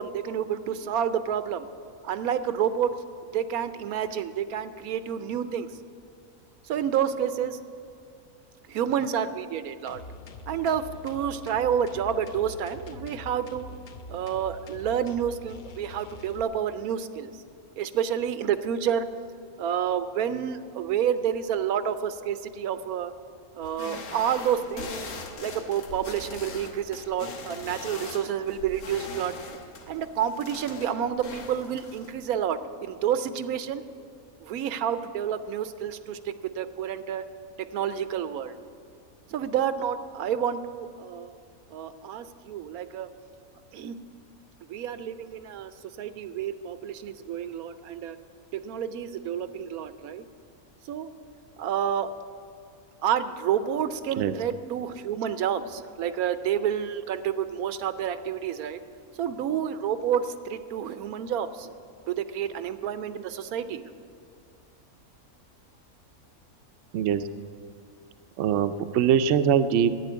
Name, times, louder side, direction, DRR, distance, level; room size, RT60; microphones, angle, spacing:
voice 1, 0.0-1.7 2.0-2.9 3.3-5.7 6.7-7.6 8.7-10.0 10.5-13.7 14.1-17.3 17.8-19.1 19.6-23.1 23.5-24.9 25.4-29.3 29.9-33.8 34.4-37.2 37.7-38.5 39.3-41.3 41.7-43.1 43.7-44.0 44.7-45.7 46.0-48.2 48.5-50.2 50.9-51.1 51.6-52.1 53.0-58.8 59.2-61.7 62.1-63.8, right 8 dB, 80° right, 12 dB, 1.1 m, -29 dB
sound 1, 9.9-16.4, left 2 dB, 55° left, 0.5 m, -44 dB
sound 2, 23.6-32.1, left 3 dB, 85° left, 1.6 m, -41 dB
voice 2, 68.4-70.0, right 8 dB, 65° right, 9 dB, 0.8 m, -22 dB
10.5 x 9.0 x 9.2 m, 2.3 s
omnidirectional pair, 1.5 m